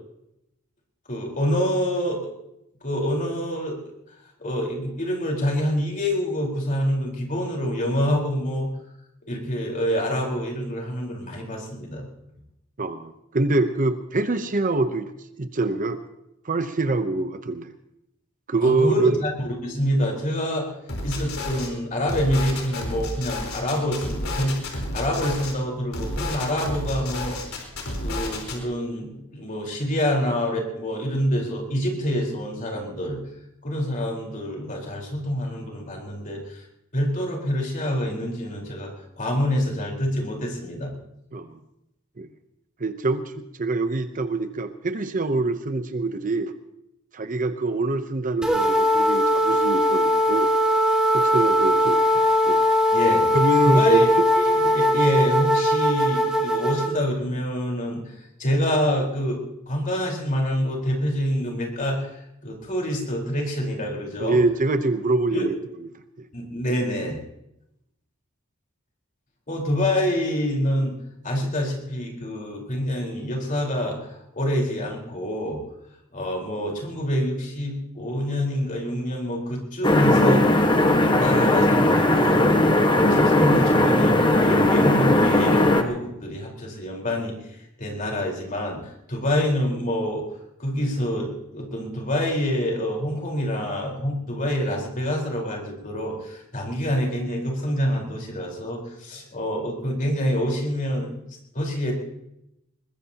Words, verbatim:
그 언어 그 언어 어 이- 이런 걸 자기 한 이 개국어 구사하는 건 기본으로 영어하고 뭐 이렇게 어, 아랍어 이런 걸 하는 걸 많이 봤습니다. 어, 근데 그 페르시아어도 있, 잖아요. 파르시라고 하던데. 아, 그거는 그거는 잘 모르겠습니다. 제가 있었던 아랍에미리트는 뭐 그냥 아랍어 좀 아랍어를 쓴다고 들고 그런 아랍어가 뭐그 그런 뭐 시리아나 레- 뭐 이런 데서 이집트에서 온 사람들 그런 사람들과 잘 소통하는 거는 봤는데 별도로 페르시아가 있는지는 제가 과문해서 잘 듣지 못했습니다. 어, 네. 아니, 저, 저- 제가 여기 있다 보니까 페르시아어를 쓰는 친구들이 자기가 그 언어를 쓴다는 거에 굉장히 자부심이 있어가지고 혹시나 좀 예. 그말 그러면 예, 혹시 오신다 그러면은 제가 그 관광하실 만한 곳 대표적인 그 몇가 그 투어리스트 어트랙션이라 그러죠. 예, 제가 지금 물어보려고 그, 했던 겁니다. 예. 네네. 뭐 두바이는 아시다시피 그 굉장히 역사가 오래지 않고 어 뭐 천구백육십오 년인가 육 년 뭐 그쯤에서 만들어가지고 칠십 년 초반에 미국하고 일본 공화국들이 합쳐서 연방이 된 나라이지만 두바이는 뭐 거기서 어떤 두바이의 어, 홍콩이나 홍, 두바이의 라스베가스라고 할 정도로 단기간에 굉장히 급성장한 도시라서 어, 어, 그 굉장히 오시면 도시의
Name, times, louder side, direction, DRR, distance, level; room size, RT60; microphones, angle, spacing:
voice 1, 1.1-2.3 2.8-3.8 4.4-8.7 9.3-12.1 18.6-20.7 21.0-27.4 28.0-33.2 33.6-36.7 36.9-40.9 52.9-53.4 53.6-54.1 54.3-54.4 54.7-64.4 65.3-65.5 66.3-67.2 69.5-70.9 71.2-75.6 76.1-80.8 81.2-82.5 82.9-90.2 90.6-101.1 101.5-101.9, equal, 40° left, -1 dB, 4.4 m, -26 dB
voice 2, 12.8-15.1 15.4-16.0 16.4-17.7 18.5-19.2 41.3-41.6 42.2-42.3 42.8-46.5 47.1-50.5 51.1-52.6 53.3-54.0 64.2-65.5, right 2 dB, 40° right, 10 dB, 0.8 m, -25 dB
sound 1, 20.9-21.7 22.1-25.5 25.9-28.6, left 2 dB, 70° left, 4.1 m, -31 dB
sound 2, 48.4-56.9, equal, 5° right, 3.1 m, -20 dB
sound 3, 79.8-85.8, left 1 dB, 20° left, 1.4 m, -18 dB
21.5 x 21.0 x 2.9 m, 0.84 s
head